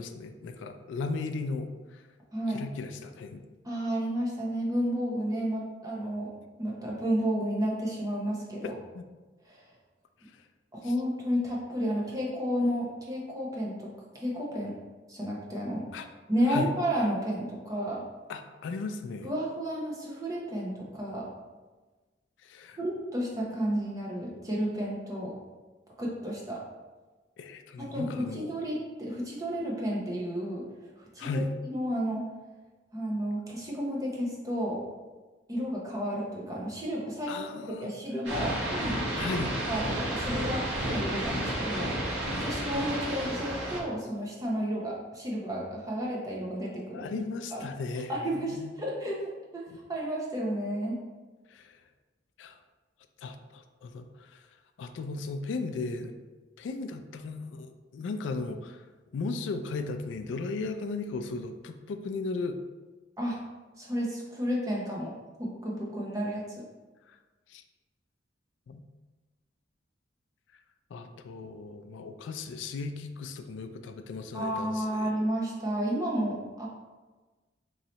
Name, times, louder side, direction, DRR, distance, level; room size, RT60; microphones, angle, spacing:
voice 1, 0.0-2.0 2.5-3.4 8.6-9.0 15.9-16.1 16.5-16.7 18.3-19.3 22.4-22.8 27.4-28.5 31.2-31.5 37.3-37.9 39.2-39.5 46.9-48.2 48.5-48.7 49.7-49.8 51.5-51.8 52.4-52.6 53.2-54.4 54.8-56.1 56.6-58.8 59.1-62.6 67.1-67.2 67.5-67.6 68.7-68.8 70.9-75.1, left 3 dB, 90° left, 8 dB, 0.3 m, -36 dB
voice 2, 2.3-2.6 3.6-8.8 9.5-9.7 10.7-14.8 15.1-15.9 16.3-18.0 19.2-21.3 22.8-25.4 26.0-26.6 27.8-30.7 31.0-32.3 32.9-34.8 35.5-37.4 37.8-39.0 39.7-47.2 47.5-47.6 47.9-49.2 49.5-49.6 49.9-51.0 63.2-63.4 63.8-65.1 65.4-66.5 74.3-76.7, equal, 20° right, -4 dB, 0.8 m, -32 dB
sound 1, 38.2-43.8, right 1 dB, 70° right, 1.0 m, -31 dB
3.1 x 2.8 x 4.0 m, 1.3 s
head